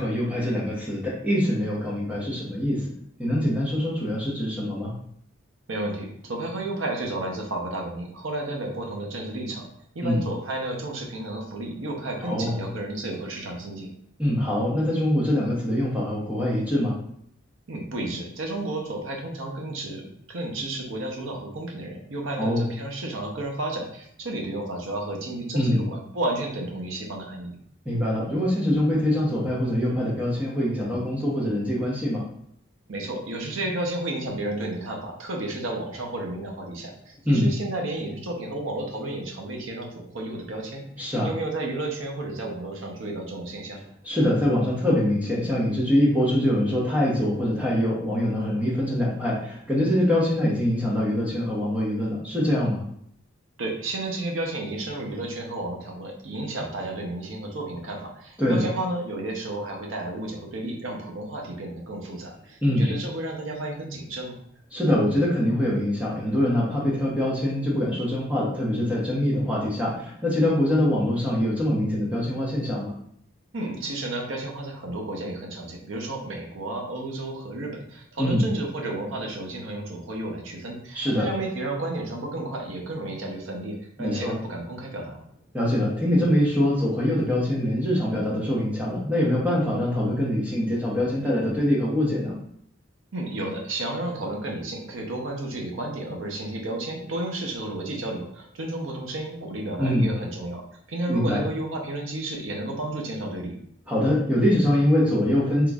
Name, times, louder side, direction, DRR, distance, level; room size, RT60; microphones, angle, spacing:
voice 1, 0.0-2.9 3.2-4.9 10.0-10.2 12.2-12.6 14.2-17.0 22.4-22.7 25.5-25.9 27.8-32.2 37.2-37.5 41.0-41.3 44.0-52.8 58.4-58.7 62.6-62.9 64.7-72.9 78.2-78.5 80.9-81.3 84.0-84.4 85.5-92.4 99.8-100.1 101.1-101.4 103.9-105.7, left 1 dB, 5° right, -5 dB, 0.8 m, -24 dB
voice 2, 5.7-9.7 9.9-13.9 17.7-27.5 32.9-43.8 53.6-64.4 73.5-85.2 93.1-100.6 100.9-103.5, right 2 dB, 80° right, 1 dB, 0.7 m, -32 dB
3.7 x 2.9 x 2.3 m, 0.68 s
head